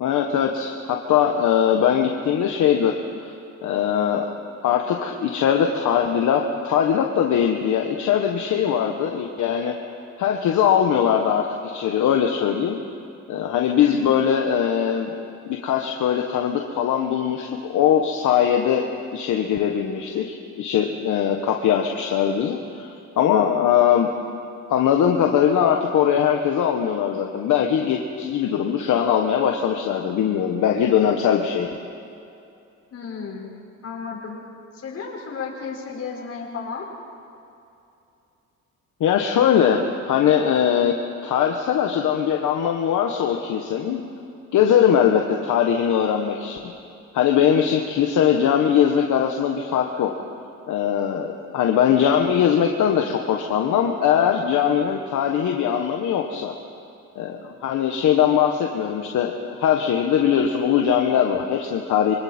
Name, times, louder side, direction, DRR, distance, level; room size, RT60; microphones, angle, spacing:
voice 1, 0.0-3.0 3.2-3.3 3.6-4.3 4.6-9.7 10.2-12.8 13.3-15.1 15.5-18.9 19.1-24.1 24.7-31.8 39.0-40.9 41.2-44.0 44.5-46.7 47.1-50.1 50.7-56.5 57.1-62.1, left 8 dB, 75° left, 2 dB, 1.4 m, -21 dB
voice 2, 13.8-14.2 32.9-33.5 33.8-34.4 34.7-36.9, left 5 dB, 55° left, -2 dB, 5.5 m, -33 dB
26.0 x 24.0 x 4.5 m, 2.7 s
cardioid pair, 90°, 30 cm